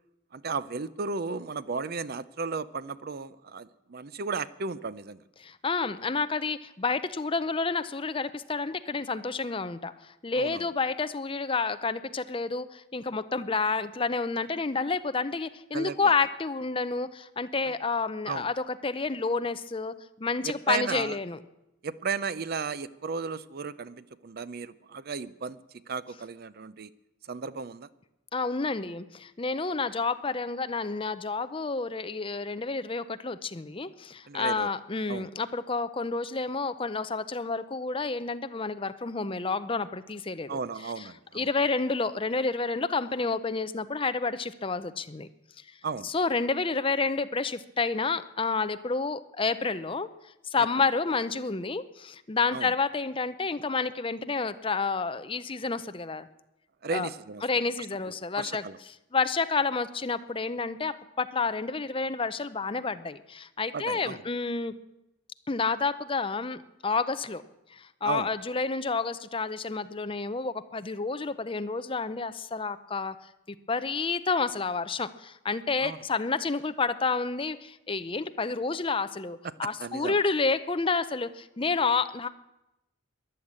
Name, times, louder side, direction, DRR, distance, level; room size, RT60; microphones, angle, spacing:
voice 1, 0.3-5.2 10.4-10.7 15.7-16.1 18.3-18.5 20.4-21.2 21.8-25.6 25.9-26.9 27.3-27.9 34.3-34.7 35.1-35.3 40.5-41.5 45.8-46.1 50.6-50.7 52.5-52.7 56.8-57.4 58.4-58.8 63.7-64.2 68.0-68.3 75.8-76.0 79.4-79.5 79.8-80.2, right 4 dB, 45° right, 16 dB, 0.5 m, -34 dB
voice 2, 5.4-21.4 28.3-40.6 41.0-41.1 41.3-45.3 46.0-50.1 50.5-56.3 56.9-57.1 57.4-58.6 59.1-64.7 65.5-67.4 67.7-73.2 73.5-82.3, left 4 dB, 25° left, 13 dB, 0.6 m, -29 dB
14.5 x 11.5 x 8.7 m, 0.93 s
head